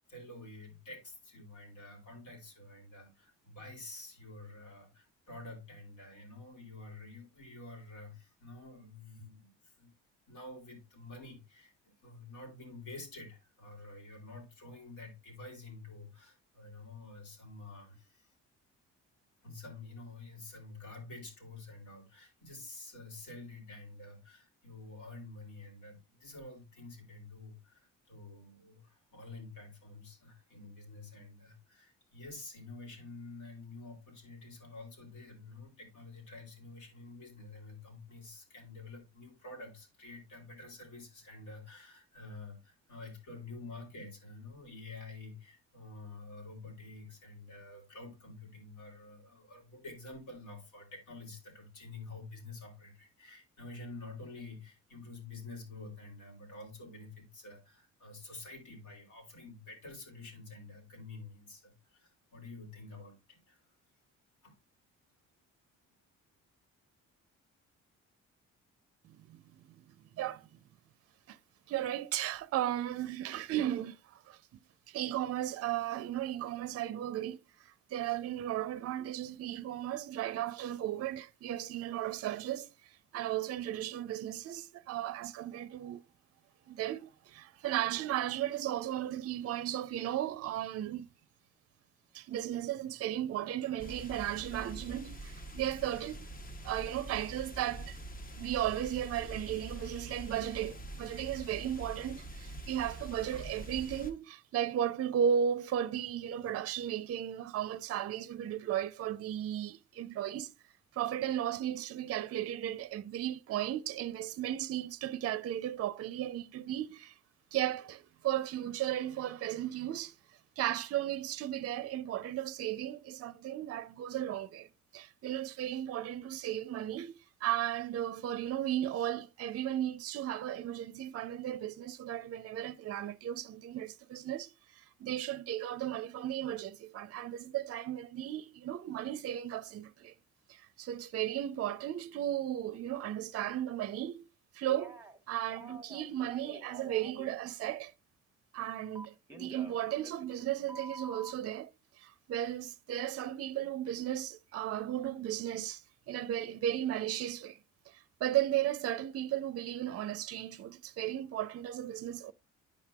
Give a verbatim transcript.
fellow uh, texts you and uh, contacts you and uh, buys your uh, product, and uh, you know you are you, you are uh, you know now with money uh, not being wasted, or uh, you're not throwing that device into uh, you know uh, some uh, some you know in some garbage stores and all. You just uh, sell it, and uh, you earn money, and uh, these are all the things you can do through online platforms uh, in business. And uh, yes, innovation and new opportunities are also there. You know, technology drives innovation in business, and when companies can develop new products, create uh, better services, and uh, uh, uh, explore new markets. Uh, you know, A I, uh, robotics, and uh, cloud computing are, uh, are good example of uh, technologies that are changing how business operates. Innovation not only improves business growth and uh, but also benefits uh, uh, society by offering better solutions and uh, convenience. Uh, what do you think about it? Yeah, you're right. Um, e-commerce, uh, you know, e-commerce, I do agree. There have been a lot of advantages of e-commerce. Right after COVID, we have seen a lot of surges, and also in traditional businesses uh, as compared to them. Financial management is also one of the key points of you know um, businesses. It's very important to maintain financial management. There are certain uh, you know titles that we always hear while maintaining a business, like budgeting. Budgeting is very important. We have to budget everything, like what will go for the you know production making, how much salaries will be deployed for the employees. Profit and loss needs to be calculated at every point. Investments needs to be calculated properly and need to be kept for future and for present use. Cash flow needs to be there. Important of saving is something that goes a long way. You know, it's very important to save money, and uh, for you know, we all everyone needs to have an emergency fund in their business, so that whenever a calamity or something hits the business, they should take out the money from the emergency fund, and this is the time when the you know money saving comes into play. So it's very important to you know understand the money flow Yeah, and to yeah, keep money as a very good asset. And in the the importance of business ethic is also there. Well, s- there are some people who business uh, who do business in a very, very malicious way, but then there are certain people who believe in honesty and truth. It's very important as a business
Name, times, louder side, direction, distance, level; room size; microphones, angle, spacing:
voice 1, 0.1-9.9 10.3-11.7 12.0-18.3 19.4-63.6 64.4-64.5, left 3 dB, 80° left, 3.0 m, -49 dB
voice 2, 69.0-69.4 69.7-69.8 70.2-70.5 71.3-71.4 71.7-74.4 74.9-86.0 86.7-91.1 92.1-96.3 96.6-98.0 98.4-110.5 110.9-117.1 117.5-124.7 124.9-127.1 127.4-140.1 140.5-144.3 144.5-145.0 145.3-147.9 148.5-151.7 152.0-157.6 157.9-162.3, right 11 dB, 50° right, 0.5 m, -35 dB
sound 1, 93.8-104.1, right 1 dB, 30° left, 0.8 m, -45 dB
Telephone, 144.7-145.2 145.5-147.3 148.9-150.4 150.7-151.3, right 2 dB, 10° right, 1.1 m, -48 dB
9.1 x 5.7 x 2.3 m
cardioid pair, 90°, 30 cm